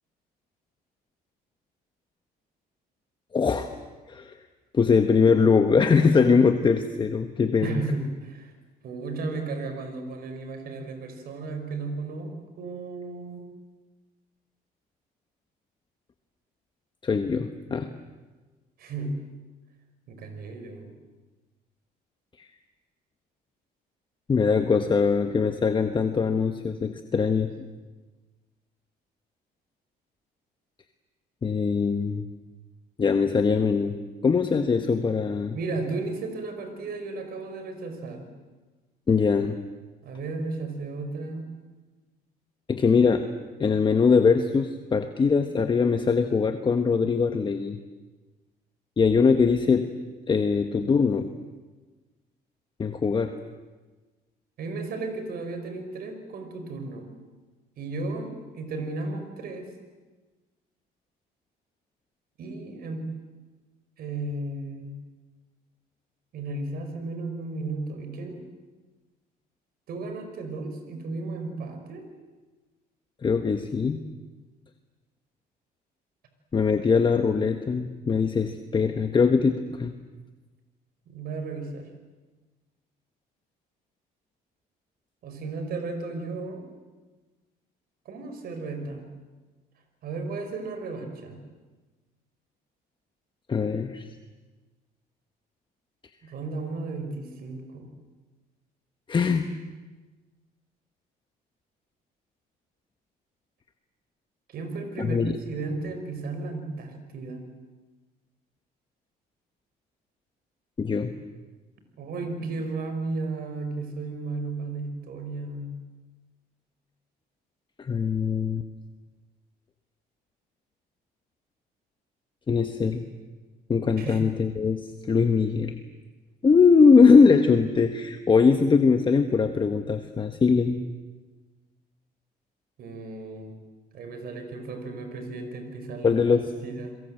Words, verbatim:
Puse en primer lugar, salimos tercero, qué penca. Pucha, me carga cuando ponen imágenes de personas que no conozco. Soy yo. Ah, Gané yo. me da cosa que me sacan tantos anuncios extraños. Eh, ya me salía el menú. ¿Cómo se hace eso para...? Mira, tú iniciaste una partida y yo la acabo de rechazar. Ya. A ver, rechacé otra. Es que mira, en el menú de versus partidas, arriba me sale jugar con Rodrigo Arlegui. Y hay uno que dice eh, tu turno en jugar. Ahí me sale que todavía tenéis tres con tu turno. Y yo, y terminamos tres. Y em- eh, finalizadas en menos de un minuto. ¿Y quién? ¿Tú ganaste dos y tuvimos empate? Creo que sí. Me metí a la ruleta. Me dice espera. Creo que te toca. Voy a revisar. O si no te reto yo. ¿Cómo se reta? A ver, voy a hacer una revancha. A ver. Ronda uno de veinticinco. ¿Quién fue el A primer ver. presidente en pisar la Antártida? Yo. ¡Ay, qué rabia! Que soy malo para la historia. Mm, ¿Quién es él? Un cantante. Es Luis Miguel. Uh, le chunté. Oye, siento que me salen puras preguntas fáciles. Mm, ahí me sale quién fue el primer presidente en pisar la ¿Cuál de los, Antártida.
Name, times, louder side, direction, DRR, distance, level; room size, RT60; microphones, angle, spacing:
voice 1, 3.3-3.7 4.1-4.3 4.7-7.8 17.0-17.9 22.4-22.5 24.3-27.5 31.4-32.3 33.0-34.0 34.2-35.6 39.1-39.6 42.7-43.2 43.6-47.8 49.0-49.9 50.3-51.3 52.8-53.3 73.2-74.0 76.5-79.9 93.5-94.0 99.1-99.5 105.0-105.3 110.8-111.1 117.8-118.6 122.5-123.0 123.7-125.8 126.4-130.8 136.0-136.5, left 5 dB, 30° left, 7 dB, 1.3 m, -21 dB
voice 2, 7.6-8.5 8.8-13.5 18.8-19.1 20.1-20.9 35.5-38.2 40.0-41.5 54.6-57.1 57.8-59.7 62.4-63.1 64.0-65.0 66.3-68.4 69.9-72.1 81.1-81.9 85.2-86.6 88.1-89.0 90.0-91.4 96.2-97.9 104.5-107.5 112.0-115.7 124.0-124.2 132.8-133.6 133.9-136.2 136.6-137.0, right 3 dB, 65° right, 7 dB, 5.5 m, -34 dB
28.5 x 22.5 x 7.9 m, 1.3 s
cardioid pair, 110°, 17 cm